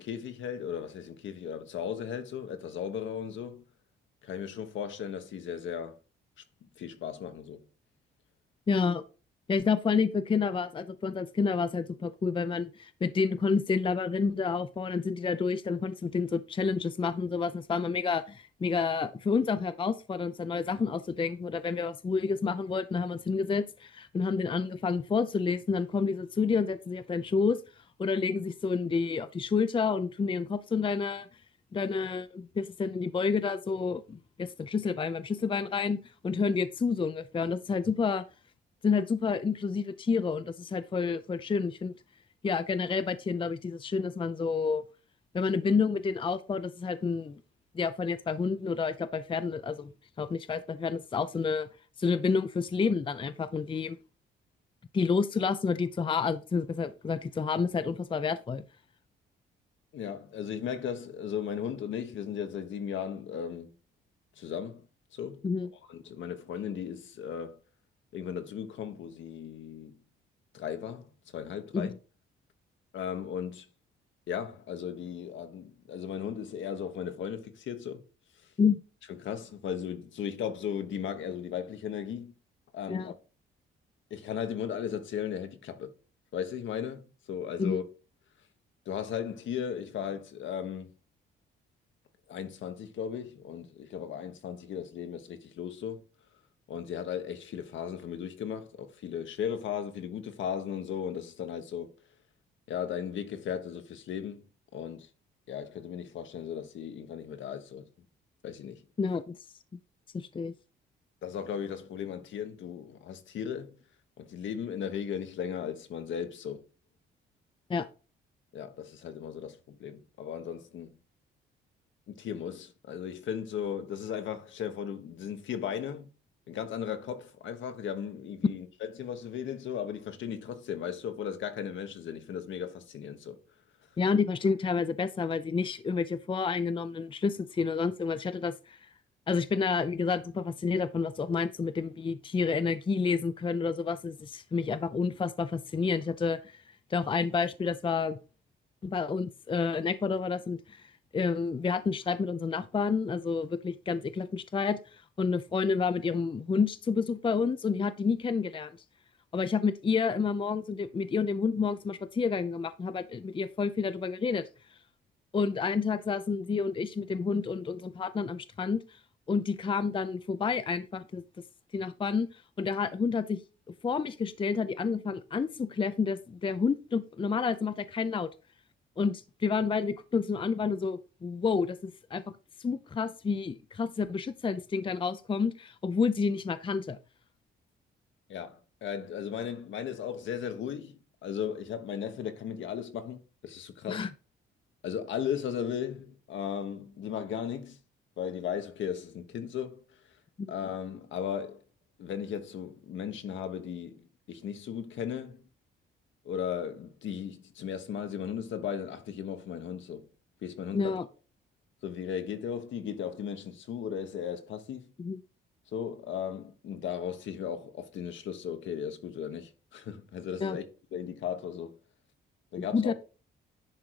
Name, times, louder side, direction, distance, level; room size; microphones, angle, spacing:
voice 1, 0.0-3.6 4.2-5.9 6.8-7.6 59.9-63.7 64.4-64.9 65.1-65.5 65.9-67.6 68.1-70.0 70.5-71.9 72.9-73.7 74.3-78.0 79.2-82.3 82.7-83.1 84.1-85.9 86.3-87.0 87.3-87.8 88.8-90.9 92.3-96.0 96.7-101.9 102.7-104.4 104.7-105.1 105.5-107.9 108.4-108.8 111.2-113.8 114.2-116.6 118.5-120.9 122.1-126.1 126.5-133.4 188.3-194.1 194.8-197.8 198.2-199.8 200.5-201.6 202.0-204.0 204.3-205.4 206.2-210.1 210.4-211.0 211.8-214.9 215.7-220.6 220.9-221.7 222.5-222.9, left 8 dB, 70° left, 1.2 m, -36 dB
voice 2, 8.7-9.0 9.5-27.6 28.0-31.3 31.7-38.2 38.8-41.9 42.4-44.8 45.3-47.4 47.7-49.9 50.2-51.7 52.0-54.0 54.9-58.6 65.4-65.7 71.7-72.0 78.6-78.8 82.9-83.1 87.6-87.8 109.0-109.4 110.1-110.5 117.7-117.9 134.0-138.8 139.3-146.6 146.9-148.2 148.8-154.8 155.2-158.7 159.3-164.4 165.3-169.0 169.3-171.2 171.7-173.4 173.8-178.3 179.0-182.2 182.6-187.0 193.9-194.1 200.4-200.5 210.7-211.1 215.0-215.2 220.4-220.6 222.6-222.9, left 5 dB, 25° left, 0.5 m, -29 dB
10.5 x 3.8 x 4.7 m
cardioid pair, 90°, 20 cm